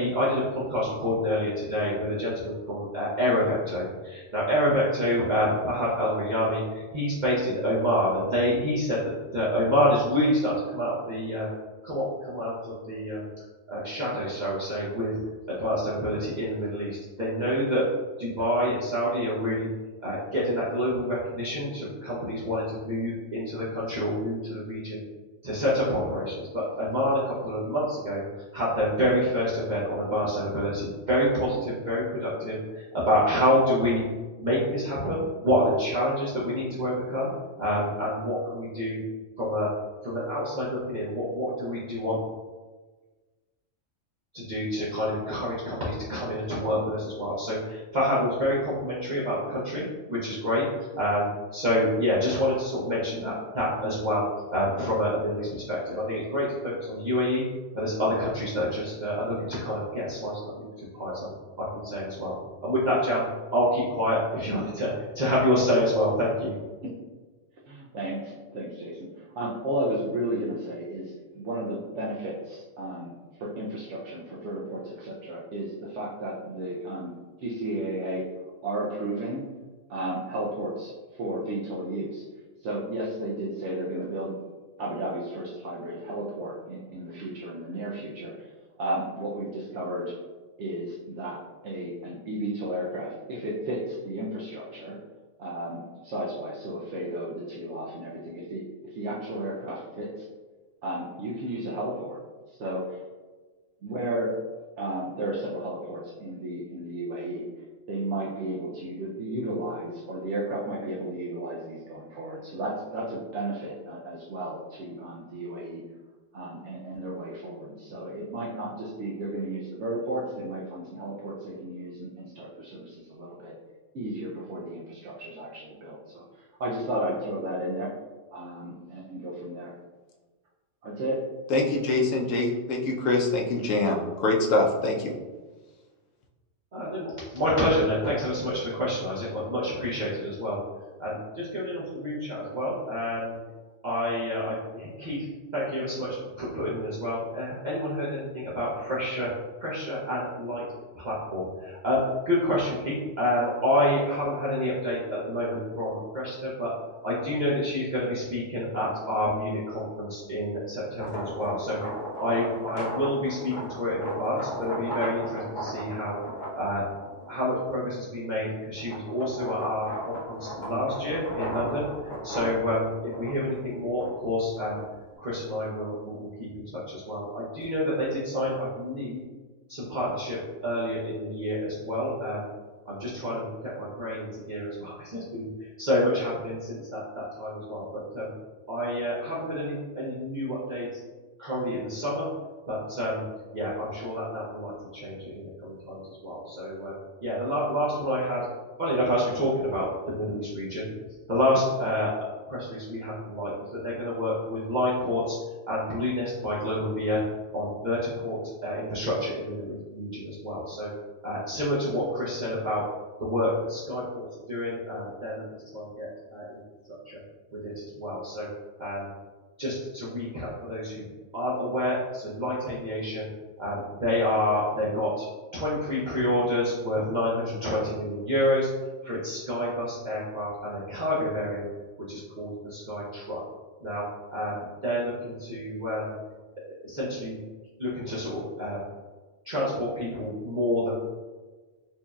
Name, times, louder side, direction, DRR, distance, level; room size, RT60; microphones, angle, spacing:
voice 1, 0.0-9.0 9.3-11.5 11.8-13.3 13.7-15.2 15.6-17.8 18.2-19.7 20.0-25.0 25.4-34.0 34.4-37.3 37.6-39.0 39.4-39.7 40.0-42.2 44.3-50.6 51.0-54.3 54.5-57.4 57.7-61.3 61.6-62.4 62.6-63.2 63.5-66.6 136.7-140.6 141.0-143.4 143.8-145.3 145.5-149.3 149.6-150.6 150.9-156.7 157.0-166.2 166.6-166.8 167.3-171.9 172.2-174.8 175.2-179.2 179.7-180.4 180.6-182.5 182.9-187.8 188.1-188.3 188.7-190.9 191.4-192.3 192.7-193.2 193.5-196.9 197.2-198.4 198.8-200.9 201.3-202.1 202.5-205.4 205.7-207.2 207.5-210.9 211.2-212.8 213.2-215.4 215.7-216.6 217.1-217.2 217.5-218.5 218.8-219.1 219.6-221.0 221.3-223.3 223.6-225.2 225.5-228.7 229.0-231.7 232.1-233.4 233.8-234.0 234.3-236.1 236.8-237.4 237.8-238.8 239.5-240.9, equal, 45° right, -8 dB, 0.7 m, -28 dB
voice 2, 67.7-69.0 69.4-73.1 73.4-77.1 77.4-78.2 78.6-79.4 79.9-80.9 81.2-82.2 82.6-84.4 84.8-88.3 88.8-90.1 90.6-95.0 95.4-98.6 99.0-100.1 100.8-102.2 102.6-102.8 103.8-104.3 104.8-107.5 107.9-115.8 116.3-123.5 123.9-126.2 126.6-127.9 128.3-129.7 130.8-131.2, right 1 dB, 70° right, -5 dB, 0.9 m, -33 dB
voice 3, 131.5-135.1, left 2 dB, 80° left, 1 dB, 1.0 m, -24 dB
sound 1, 160.8-167.4 167.9-175.1, equal, 40° left, 1.0 m, -36 dB
4.3 x 2.7 x 2.3 m, 1.3 s
omnidirectional pair, 1.3 m